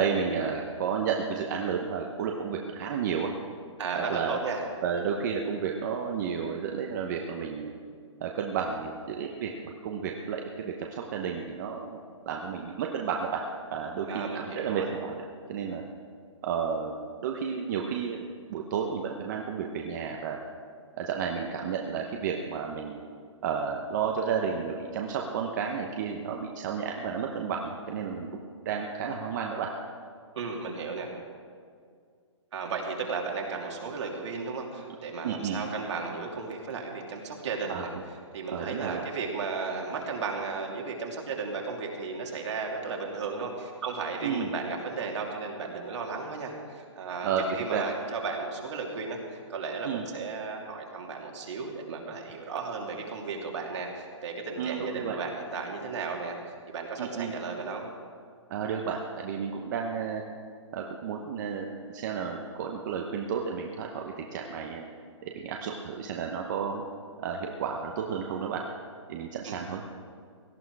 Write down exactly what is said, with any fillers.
Đây mình, ờ, có nhận một cái dự án lớn và khối lượng công việc khá là nhiều á, À, rất hoặc là tốt là nha. và đôi khi là công việc nó nhiều dẫn đến là việc là mình, ờ, cân bằng giữa cái việc mà công việc với lại cái việc chăm sóc gia đình thì nó làm cho mình bị mất cân bằng đó bạn. Và đôi khi Rồi, mình cảm thấy rất là hiểu mệt rồi. mỏi á, cho nên là, ờ, đôi khi nhiều khi buổi tối mình vẫn phải mang công việc về nhà và, à, dạo này mình cảm nhận là cái việc mà mình, ờ, lo cho gia đình rồi chăm sóc con cái này kia thì nó bị xao nhãng và nó mất cân bằng á, cho nên là mình cũng đang khá là hoang mang đó bạn. Ừm, mình hiểu nè. À, vậy thì tức là bạn đang cần một số cái lời khuyên, đúng hông? Để mà Ừm, làm ừm. sao cân bằng giữa công việc với lại việc chăm sóc gia đình À, nè. Thì mình ờ, thấy đúng rồi là bạn. cái việc mà mất cân bằng, à, giữa việc chăm sóc gia đình và công việc thì nó xảy ra rất là bình thường thôi, không phải riêng mình Ừm. bạn gặp vấn đề đâu, cho nên bạn đừng có lo lắng quá nha. À, Ờ, trước thì khi thực ra mà cho bạn một số cái lời khuyên á, có lẽ là mình ừm, sẽ hỏi thăm bạn một xíu để mà có thể hiểu rõ hơn về cái công việc của bạn nè, về cái tình ừm, trạng ô gia kê đình của bạn. bạn hiện tại như thế nào nè. Thì bạn có Ừm, sẵn sàng ừm. trả lời mình hông? À, được bạn, tại vì mình cũng đang, ơ, ờ, cũng muốn, ơ, xem là có một cái lời khuyên tốt để mình thoát khỏi cái tình trạng này nha, để mình áp dụng thử xem là nó có, ờ, hiệu quả và nó tốt hơn không đó bạn. Thì mình sẵn Ừm. sàng thôi.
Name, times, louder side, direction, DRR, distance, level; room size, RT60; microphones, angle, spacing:
voice 1, 0.0-3.3 3.9-4.4 4.8-7.7 8.2-9.5 9.8-12.0 12.3-13.4 13.7-15.2 15.5-15.8 16.4-18.2 18.5-20.4 21.0-23.0 23.4-28.3 28.6-29.7 35.2-35.6 37.7-37.9 38.5-39.0 44.2-44.5 47.2-47.4 47.7-47.8 49.8-50.0 54.6-55.2 57.0-57.3 58.5-60.2 60.7-64.9 65.2-66.8 67.2-68.6 69.1-69.8, right 6 dB, 35° right, 1 dB, 1.0 m, -32 dB
voice 2, 3.8-4.7 14.1-14.9 30.3-31.2 32.5-37.9 38.3-47.3 47.6-57.9 69.4-69.6, right 4 dB, 60° right, 0 dB, 3.0 m, -34 dB
18.0 x 12.5 x 4.8 m, 2.1 s
hypercardioid pair, 160°, 16 cm